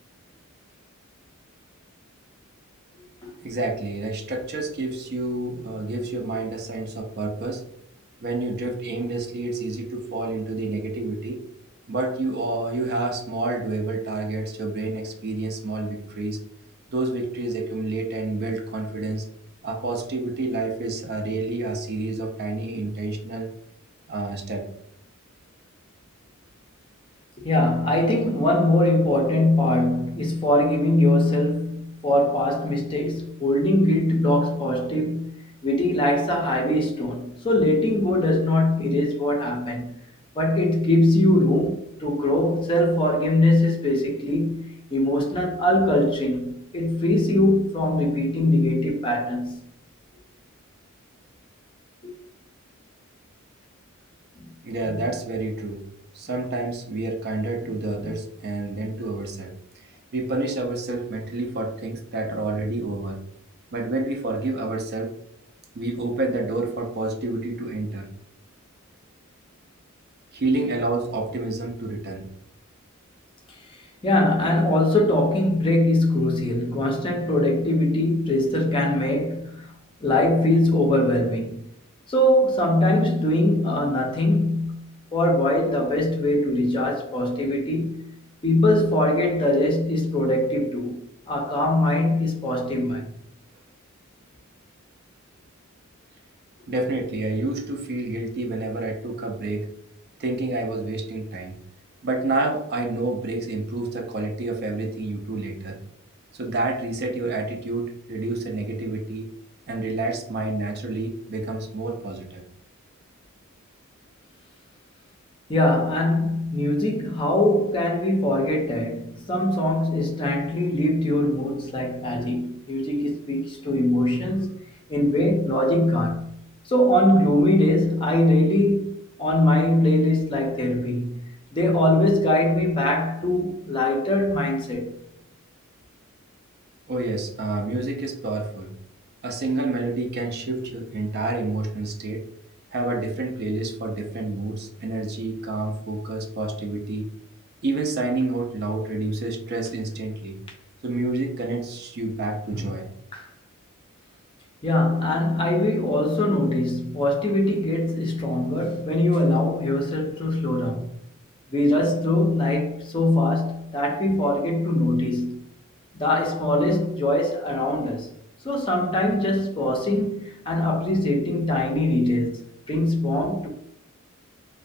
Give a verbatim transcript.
Exactly, like structures gives you uh, gives your mind a sense of purpose. When you drift aimlessly, it's easy to fall into the negativity. But you uh, you have small doable targets. Your brain experience small victories. Those victories accumulate and build confidence. A positivity life is uh, really a series of tiny intentional uh, steps. Yeah, I think one more important part is forgiving yourself for past mistakes. Holding guilt blocks positivity like a heavy stone. So letting go does not erase what happened, but it gives you room to grow. Self forgiveness is basically emotional alculturing. It frees you from repeating negative patterns. Yeah, that's very true. Sometimes we are kinder to the others and then to ourselves. We punish ourselves mentally for things that are already over. But when we forgive ourselves, we open the door for positivity to enter. Healing allows optimism to return. Yeah, and also talking break is crucial. Constant productivity pressure can make life feels overwhelming. So sometimes doing uh, nothing for a while the best way to recharge positivity. People forget the rest is productive too. A calm mind is positive mind. Definitely, I used to feel guilty whenever I took a break, thinking I was wasting time. But now I know breaks improves the quality of everything you do later. So that reset your attitude, reduce the negativity, and relaxed mind naturally becomes more positive. Yeah, and music, how can we forget that? Some songs instantly lift your moods like magic. Music speaks to emotions in way logic can't. So on gloomy days, I really on my playlist like therapy. They always guide me back to lighter mindset. Oh, yes, uh, music is powerful. A single melody can shift your entire emotional state. Have a different playlist for different moods energy, calm, focus, positivity. Even signing out loud reduces stress instantly. So, music connects you back to joy. Yeah, and I will also notice positivity gets stronger when you allow yourself to slow down. We rush through life so fast that we forget to notice the smallest joys around us. So sometimes just pausing and appreciating tiny details brings warmth.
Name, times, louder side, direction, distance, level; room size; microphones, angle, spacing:
voice 1, 3.4-7.6 8.2-11.4 11.9-16.4 16.9-19.2 19.6-23.5 24.1-24.6 54.6-55.8 56.1-59.5 60.1-63.2 63.7-65.1 65.7-68.1 70.3-72.2 96.7-99.7 100.2-101.5 102.0-105.8 106.3-109.3 109.7-112.4 136.9-138.7 139.2-142.2 142.7-147.1 147.6-150.4 150.8-152.9, right 2 dB, 50° right, 0.4 m, -28 dB
voice 2, 27.4-35.3 35.6-39.9 40.3-49.6 52.0-52.1 54.4-54.5 54.8-55.0 57.6-57.7 58.0-58.1 74.0-79.7 80.0-81.6 82.1-84.8 85.1-88.0 88.4-93.1 115.5-124.5 124.9-126.3 126.6-131.2 131.5-134.9 153.1-153.3 154.6-160.9 161.5-165.4 165.9-168.1 168.4-173.5, left 1 dB, 25° left, 0.5 m, -22 dB
2.4 x 2.1 x 2.5 m
head